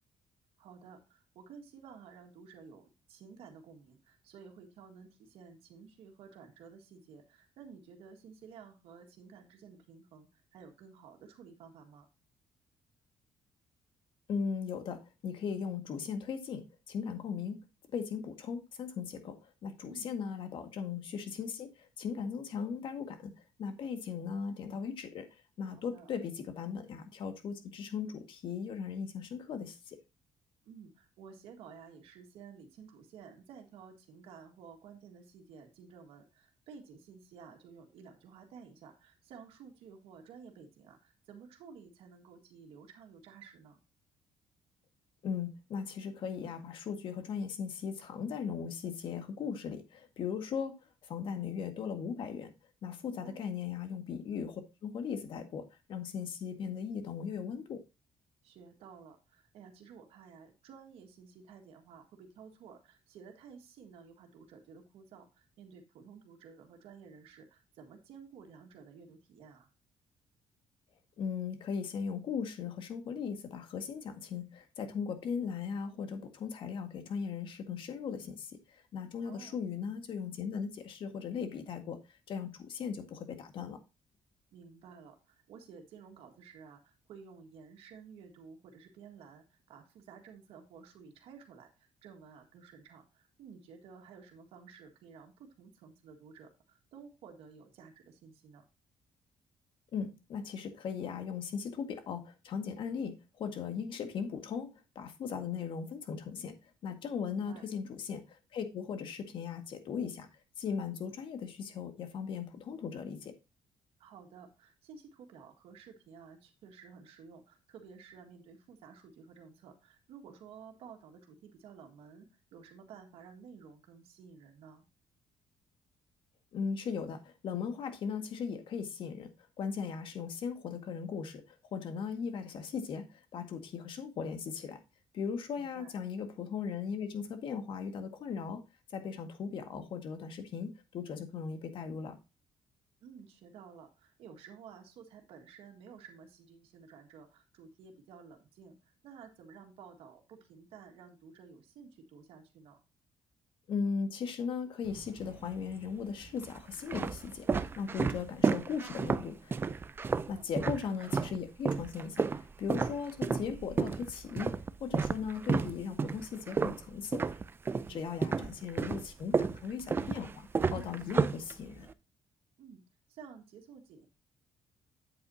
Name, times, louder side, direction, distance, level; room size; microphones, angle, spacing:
voice 1, 0.6-12.1 19.9-20.1 25.6-26.1 30.6-43.8 53.2-53.5 58.4-69.7 79.2-79.6 84.5-98.6 107.2-107.6 114.0-124.9 135.6-135.9 143.0-152.8 160.0-160.4 167.9-168.4 172.6-172.8 173.1-174.1, right 6 dB, 85° right, 1.8 m, -53 dB
voice 2, 14.3-17.6 17.9-30.0 45.2-50.7 51.0-52.5 52.8-57.8 71.2-82.0 82.3-83.8 99.9-106.6 106.8-110.3 110.6-113.3 126.5-129.3 129.6-134.8 135.1-138.6 138.9-142.2 153.7-159.5 160.3-164.5 164.8-167.2 167.9-171.9, left 6 dB, 60° left, 1.8 m, -38 dB
sound 1, 154.8-155.6 156.3-161.4 161.6-167.9 168.2-171.9, right 5 dB, 25° right, 0.4 m, -32 dB
8.8 x 8.3 x 2.7 m
cardioid pair, 135°, 10 cm